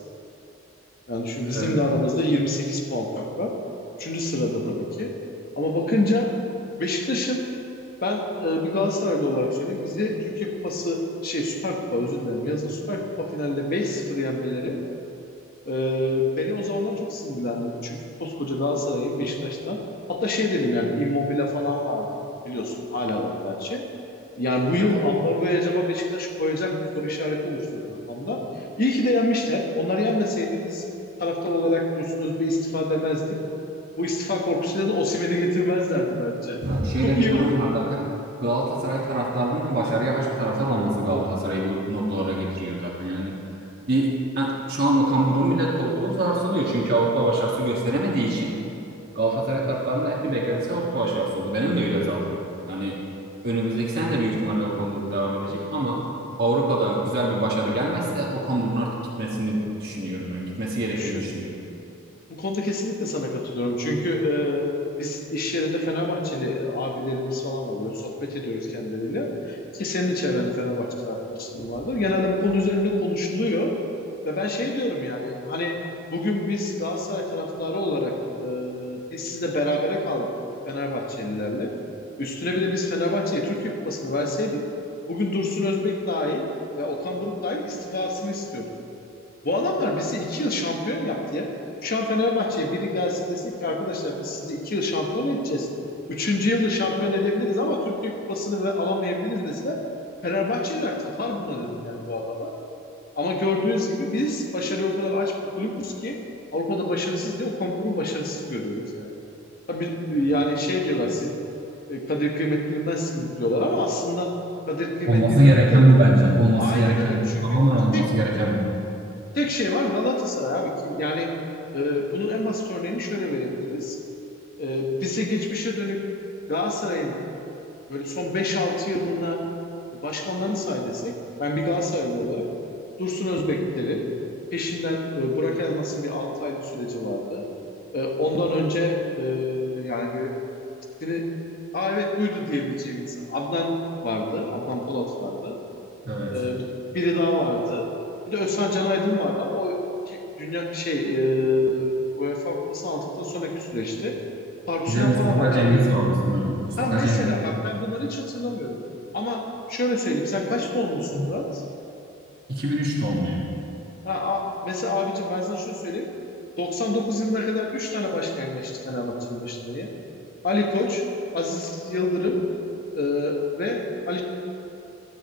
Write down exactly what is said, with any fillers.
Yani çünkü bizimle evet. aramızda yirmi sekiz puan fark var. Üçüncü sırada tabii ki. Ama bakınca Beşiktaş'ın, ben e, bir Galatasaraylı olarak söyleyeyim, bize Türkiye Kupası, şey Süper Kupa özür dilerim, yazın Süper Kupa finalinde beş sıfır yenmeleri e, beni o zamanlar çok sinirlendirdi. Çünkü koskoca Galatasaray'ı Beşiktaş'tan, hatta şey dedim yani Immobile falan vardı biliyorsun, hala var gerçi. Yani bu yıl Amorgo'ya acaba Beşiktaş koyacak bir soru işareti oluşturdu kafamda. İyi ki de yenmişler. Onlar yenmeseydi biz taraftar olarak biliyorsunuz bir istifa demezdik. Bu istifa korkusuyla da Osimhen'i getirmezlerdi bence. Şöyle bir durum var. Bakın Galatasaray taraftarının başarıya açık taraftar olması Galatasaray'ı bu noktalara getiriyor zaten yani. Bir, şu an Okan Buruk'un bile topluluğu sarsılıyor çünkü Avrupa başarısı gösteremediği için Galatasaray taraftarının hep bir beklentisi Avrupa başarısı oldu. Benim de öyle zaten. Yani önümüzdeki sene de büyük ihtimalle Okan Buruk devam edecek ama Avrupa'da güzel bir başarı gelmezse Okan Buruk'un artık gitmesini düşünüyorum. Yani gitmesi gerekiyor düşünüyorum. Bu konuda kesinlikle sana katılıyorum. Çünkü e, biz iş yerinde Fenerbahçeli abilerimiz falan oluyor, sohbet ediyoruz kendileriyle. Ki senin de çevrende Fenerbahçeli arkadaşlarım vardır. Genelde bu konu üzerinde konuşuluyor. Ve ben şey diyorum yani, hani bugün biz Galatasaray taraftarı olarak e, biz sizle berabere kaldık Fenerbahçelilerle. Üstüne bir de biz Fenerbahçe'ye Türkiye Kupası'nı verseydik, bugün Dursun Özbek dahil ve Okan Buruk dahil istifasını istiyordu. Bu adamlar bizi iki yıl şampiyon yaptı ya. Şu an Fenerbahçe'ye biri gelsin desin ki arkadaşlar biz sizi iki yıl şampiyon edeceğiz. Üçüncü yılda şampiyon edebiliriz ama Türkiye Kupası'nı ve alamayabiliriz deseler Fenerbahçeliler tatar bunları yani bu adama. Ama gördüğünüz gibi biz başarılı o kadar aç bir kulübüz ki Avrupa'da başarısız diye Okan Buruk'u başarısız görüyoruz yani. Tabii yani şey diyorlar siz, kadir kıymetliğinden sinirliyorlar ama aslında kadir kıymetliğinden... Olması gereken bu bence. Olması gereken. Ama olması gereken bu. Tek şey var Galatasaray abi ki yani e, bunun en basit örneğini şöyle verebiliriz. E, bize geçmişe dönük Galatasaray'ın böyle son beş altı yılında başkanlarını say desek, ben bir Galatasaraylı olarak Dursun Özbekleri, peşinden e, Burak Elmas'ın bir altı aylık süreci vardı. E, ondan önce e, yani bir aa evet buydu diyebileceğim insan. Adnan vardı, Adnan Polat vardı. Evet. Ee, biri daha vardı. Bir de Özcan Can Aydın vardı ama o dünya şey e, UEFA Kupası aldıktan sonraki süreçte Parkuş'un falan Cengiz vardı. Sen mesela bak ben bunları hiç hatırlamıyorum. Ama şöyle söyleyeyim, sen kaç doğumlusun Murat? iki bin üç doğumluyum. Ha, mesela abicim ben sana şunu söyleyeyim. doksan dokuz yılına kadar üç tane başkan geçti Fenerbahçe'nin başında diye. Ali Koç, Aziz Yıldırım e, ve Ali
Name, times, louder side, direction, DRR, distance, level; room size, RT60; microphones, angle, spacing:
voice 1, 1.1-3.6 4.0-5.2 5.6-6.3 6.8-7.4 8.0-14.8 15.7-19.8 20.1-22.1 22.4-23.9 24.4-30.9 31.2-33.4 34.0-36.6 37.0-37.5 60.9-61.2 62.3-64.7 65.0-73.8 74.2-75.8 76.1-80.3 80.7-81.7 82.2-84.6 85.1-86.5 86.7-88.7 89.4-91.5 91.8-95.7 96.1-99.8 100.2-102.5 103.2-106.2 106.5-109.1 109.7-111.3 111.9-114.3 114.7-115.9 116.6-117.6 117.9-118.1 119.3-121.3 121.7-124.0 124.6-126.0 126.5-127.2 127.9-129.4 129.9-132.5 133.0-134.0 134.5-137.5 137.9-140.3 141.0-141.3 141.7-143.8 144.0-145.6 146.3-146.6 146.9-147.9 148.3-149.8 150.1-154.2 154.7-155.8 156.8-158.8 159.1-161.6 164.0-166.1 166.6-169.9 170.4-171.0 171.3-172.4 172.9-174.2, left 1 dB, 50° left, 2 dB, 1.2 m, -26 dB
voice 2, 36.6-38.1 38.4-43.3 43.9-44.1 44.3-48.5 49.1-52.4 52.7-53.0 53.4-56.0 56.4-58.9 59.2-61.5 71.5-71.6 110.1-110.2 115.1-118.6 146.0-146.3 154.9-157.4 161.1-161.2 162.5-163.4, right 1 dB, 50° right, -4 dB, 1.6 m, -23 dB
13.0 x 5.0 x 8.2 m, 2.8 s
head